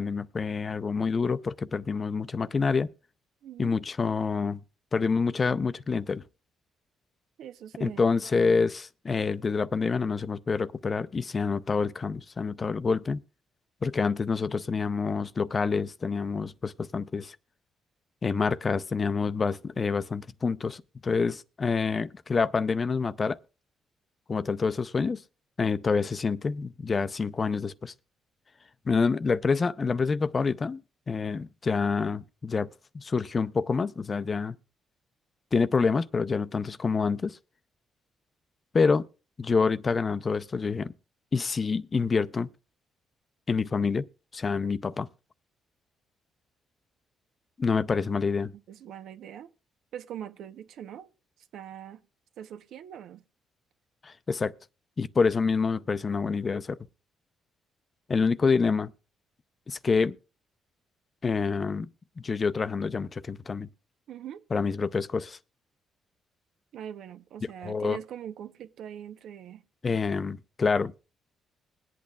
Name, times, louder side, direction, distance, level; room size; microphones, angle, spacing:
voice 1, 0.0-2.9 3.6-4.6 4.9-6.2 7.8-13.2 13.8-17.4 18.2-23.4 24.3-25.2 25.6-27.9 28.9-30.8 31.1-32.7 32.9-34.6 35.5-37.4 38.7-39.1 39.4-40.9 41.3-42.5 43.5-44.1 44.3-45.1 47.6-48.5 54.0-54.5 55.0-56.8 58.1-58.9 59.7-60.2 61.2-61.9 62.2-63.7 64.5-65.4 67.6-68.0 69.8-70.9, left 5 dB, 35° left, 0.5 m, -27 dB
voice 2, 3.4-3.8 7.4-8.1 48.7-49.5 49.9-51.1 51.5-52.0 52.4-53.2 64.1-64.4 66.7-69.6, right 9 dB, 75° right, 0.7 m, -42 dB
21.0 x 8.5 x 2.3 m
cardioid pair, 90°, 0 cm